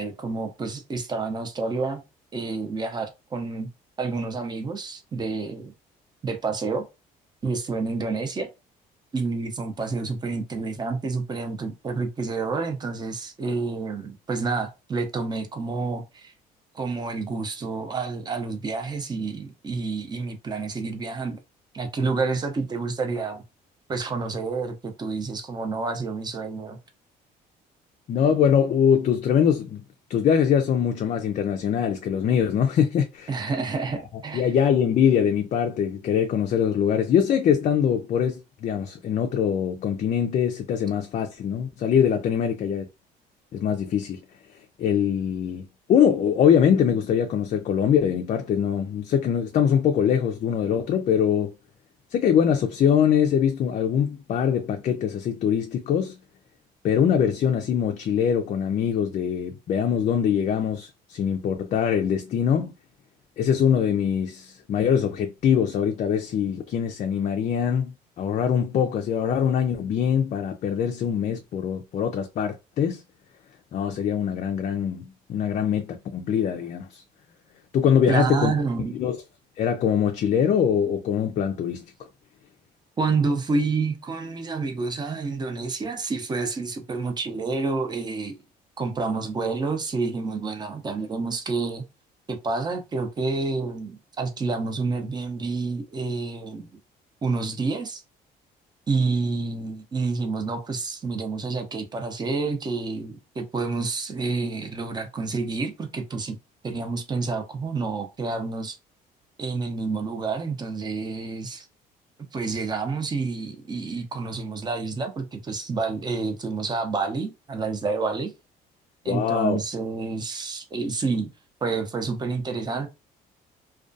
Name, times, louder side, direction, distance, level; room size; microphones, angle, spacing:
voice 1, 0.0-2.0 2.3-3.7 4.0-5.7 6.2-6.9 7.4-8.5 9.1-16.3 16.7-21.4 21.7-23.4 23.9-26.8 33.3-34.5 78.1-78.9 83.0-88.4 88.8-91.8 92.3-96.7 97.2-98.0 98.9-106.4 106.6-108.8 109.4-111.7 112.3-118.3 119.0-121.3 121.6-122.9, right 4 dB, 25° right, 0.6 m, -29 dB
voice 2, 28.1-29.8 30.1-33.3 34.3-42.8 43.5-44.2 44.8-51.5 52.1-56.2 56.8-62.7 63.4-73.0 73.7-77.0 77.7-78.5 78.9-79.2 79.6-81.8 119.1-119.6, left 8 dB, 45° left, 0.4 m, -23 dB
2.3 x 2.2 x 2.5 m
cardioid pair, 110°, 17 cm